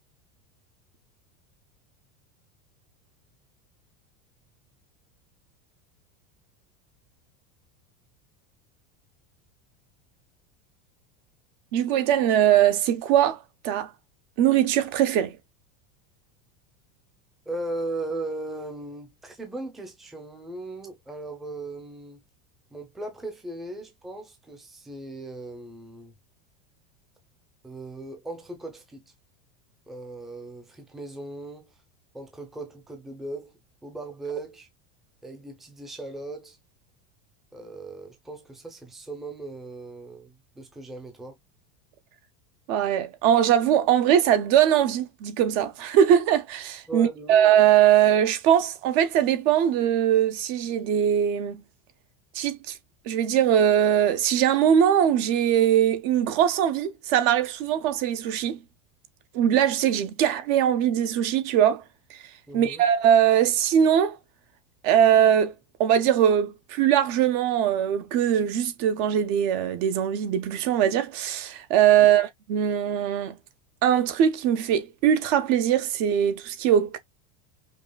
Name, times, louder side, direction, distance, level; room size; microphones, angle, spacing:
voice 1, 11.7-13.4 13.6-13.9 14.4-15.4 42.7-51.6 52.3-52.8 53.1-58.6 59.3-61.8 62.1-62.2 62.5-64.2 64.8-65.5 65.8-73.3 73.8-77.0, right 10 dB, 45° right, 0.5 m, -21 dB
voice 2, 17.5-22.2 22.7-26.1 27.6-29.0 29.9-31.8 32.1-33.5 33.8-34.7 35.2-36.6 37.5-41.4 46.9-47.4 62.5-62.8 72.0-72.1, right 2 dB, ahead, 0.5 m, -37 dB
5.3 x 2.3 x 2.2 m
supercardioid pair, 160°, 38 cm